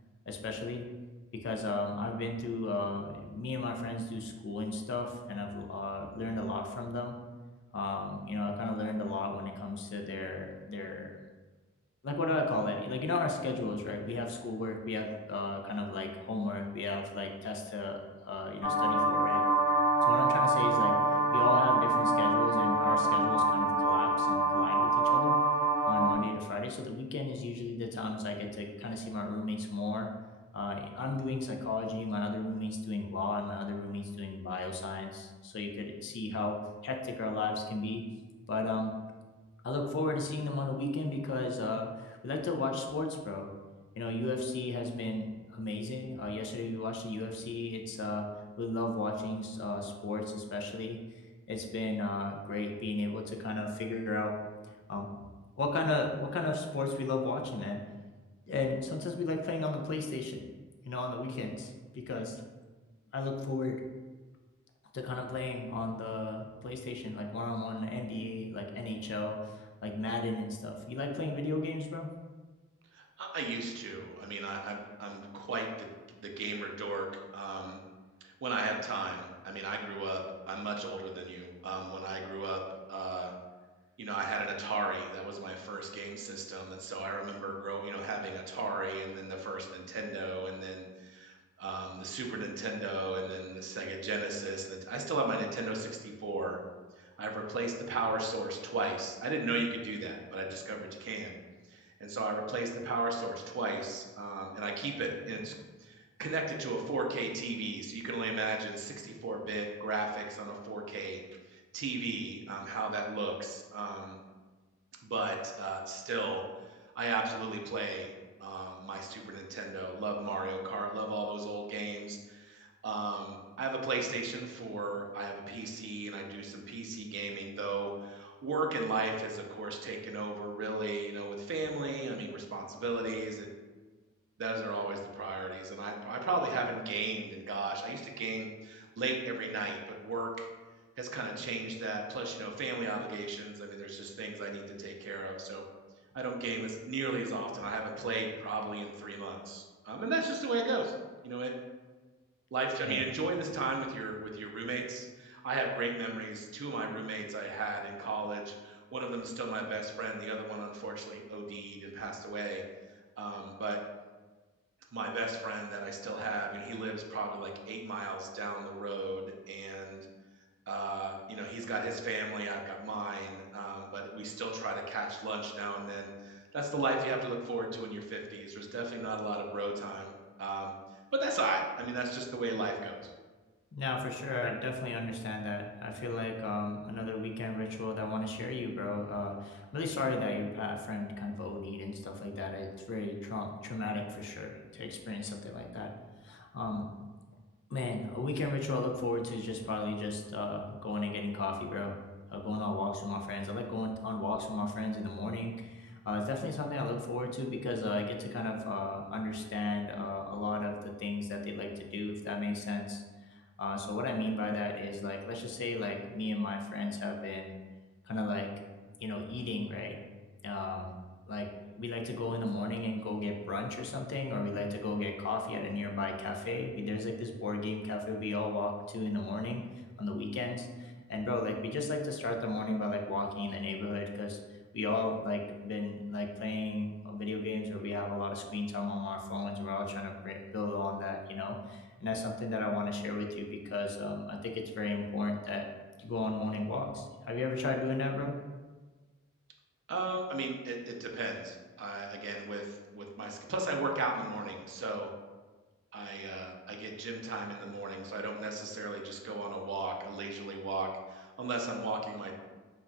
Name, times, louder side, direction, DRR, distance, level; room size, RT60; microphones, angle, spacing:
voice 1, 0.3-0.8 1.3-7.2 7.7-11.2 12.0-19.4 20.1-25.4 25.9-30.1 30.5-36.6 36.8-38.0 38.5-38.9 39.6-43.5 44.0-48.3 48.6-51.0 51.5-54.3 54.9-55.1 55.6-57.8 58.5-60.5 60.8-62.4 63.1-63.8 64.9-72.1 152.8-153.0 183.7-195.9 196.2-196.9 197.7-202.0 202.3-213.0 213.3-217.5 218.1-218.5 219.0-220.0 220.4-221.0 221.3-221.5 221.8-229.6 230.0-234.4 234.7-245.7 246.0-248.3, left 3 dB, 55° left, 3 dB, 0.3 m, -35 dB
sound 1, 18.6-26.1, right 2 dB, 30° left, 0.9 m, -26 dB
voice 2, 72.9-77.1 77.3-77.8 78.2-82.6 82.9-83.3 84.0-96.6 97.2-101.4 101.7-105.5 105.8-114.2 115.0-118.1 118.4-133.5 134.4-140.5 141.0-145.6 146.1-150.9 151.2-151.5 152.5-162.6 163.2-163.8 164.9-170.1 170.7-180.7 181.1-183.1 249.9-255.1 255.9-262.4, right 3 dB, 60° right, 2 dB, 0.4 m, -36 dB
2.3 x 2.2 x 3.7 m, 1.3 s
head